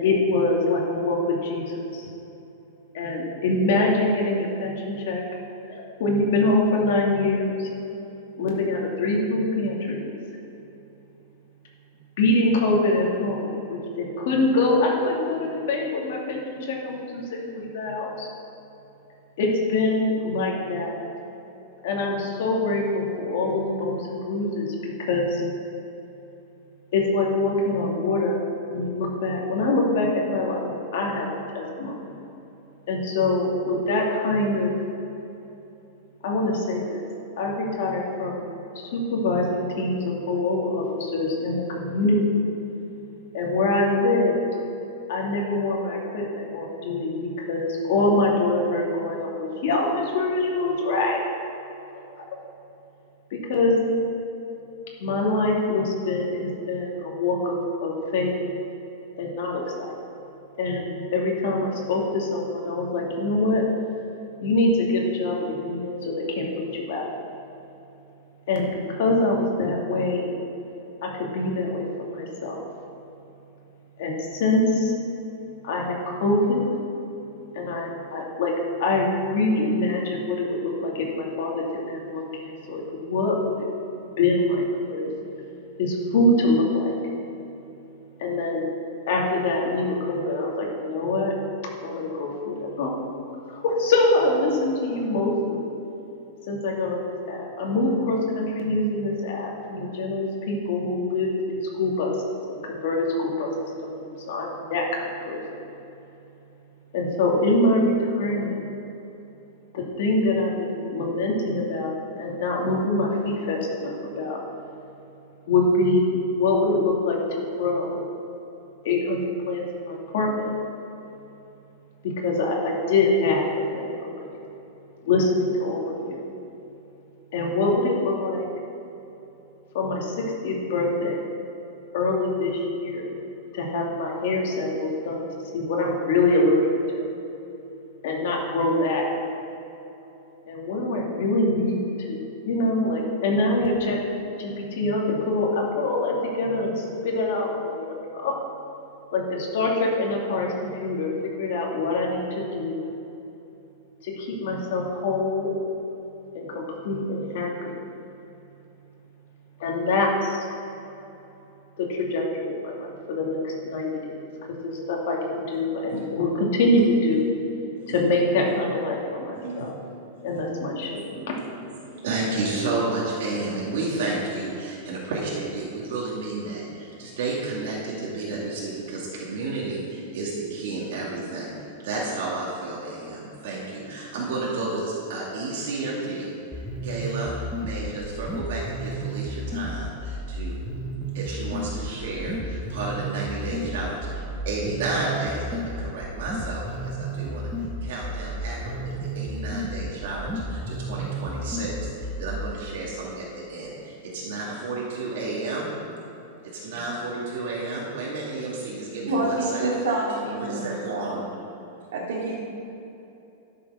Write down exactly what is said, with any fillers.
It was like a walk with Jesus. And imagine getting a pension check when you've been home for nine years, living out of three food pantries, beating COVID at home, which and couldn't go. I couldn't go to the bank with my pension check. I was too sick to leave the house. It's been like that. And I'm so grateful for all those bumps and bruises because it's like walking on water when you look back. When I look back at my life, I have a testimony. And so with that kind of, I want to say this, I retired from supervising teams of parole officers in the community. And where I lived, I never wore my equipment off duty because all my daughter heard growing up was, yo, Miss Rivers, you was right. Because my life was been, has been a walk of, of faith and not of sight. And every time I spoke to someone, I was like, you know what? You need to get a job with the union so they can't put you out. And because I was that way, I could be that way for myself. And since I had COVID, and I, I like I reimagined what it would look like if my father didn't have lung cancer. Like, what would it have been like for his, his food to look like? And then after that, me and COVID, I was like, you know what? I'm gonna go food at home. So I listen to you mostly since I got on this app. I moved cross country using this app to meet generous people who lived in school buses and converted school buses to homes. So I'm that kind of person. And so in my retirement, the thing that I've been lamenting about and not moving my feet fast enough about would be what would it look like to grow eight hundred plants in my apartment, because I, I did have it already, listening to all of you. And what would it look like for my sixtieth birthday early this year to have my hair samples done to see what I'm really allergic to and not grow that? And what do I really need to, you know, like, and now I check G P T up and put all, I put all that together and spit it out. Like, oh, like the Star Trek Enterprise computer figured out what I need to do to keep myself whole and complete and happy. And that's the trajectory of my life for the next ninety days, because there's stuff I can do and will continue to do to make that kind of life for myself. And that's my shit. Thank you so much, Annie. We thank you and appreciate you. We really mean that. Stay connected to B W C because community is the key in everything. That's how I feel, Annie. Thank you. I'm going to go to uh, E C M D, Gayla, Megan, let's circle back and give Felicia time to, if she wants to share part of the ninety day challenge. eighty-nine days, let me correct myself because I do want to count down accurately the eighty-nine day challenge to twenty twenty-six. Then I'm going to share something at the end. It's nine forty-two a.m. It's nine forty-two a.m. Wait a minute, E M C, just give me one second. Is that long? I think you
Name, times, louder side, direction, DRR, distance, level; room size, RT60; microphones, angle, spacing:
voice 1, 0.0-2.1 2.9-5.2 5.6-7.7 8.4-10.1 12.2-17.2 17.5-18.3 19.4-21.0 21.8-25.4 26.9-31.3 31.5-32.0 32.9-34.7 36.2-37.0 37.4-38.4 38.7-40.0 40.3-42.3 43.3-44.4 45.1-51.2 51.9-52.2 53.3-53.8 55.0-58.4 59.2-60.0 60.6-63.6 64.4-66.5 66.7-67.1 68.5-70.4 71.0-72.6 74.0-74.9 75.6-76.7 77.5-78.5 78.8-83.7 84.2-85.1 85.8-86.9 88.2-88.7 89.1-91.4 91.8-92.9 93.5-95.6 96.5-102.1 102.4-103.5 103.9-105.4 106.9-108.6 109.7-114.4 115.5-117.2 117.6-118.0 118.8-120.5 122.0-124.1 125.0-126.2 127.3-128.5 129.7-130.1 130.4-131.2 131.9-133.1 133.5-135.2 135.5-136.7 136.9-137.0 138.0-139.1 140.5-141.8 142.1-142.2 142.4-144.1 144.4-148.4 149.1-150.5 150.8-152.9 154.0-155.5 156.3-157.7 159.6-160.4 161.8-164.2 164.6-167.3 167.9-169.7 170.2-171.4, left 2 dB, 55° left, -2 dB, 2.5 m, -24 dB
voice 2, 169.3-169.7 170.1-170.4 171.1-190.7 190.9-197.5 197.8-205.7 206.6-209.6 210.3-211.3, right 3 dB, 60° right, -4 dB, 2.4 m, -32 dB
sound 1, 186.5-202.5, right 1 dB, 5° left, 0.7 m, -32 dB
voice 3, 209.1-211.2 211.9-212.3, right 2 dB, 85° right, -6 dB, 2.5 m, -27 dB
12.5 x 6.9 x 6.3 m, 2.9 s
supercardioid pair, 175°, 0 cm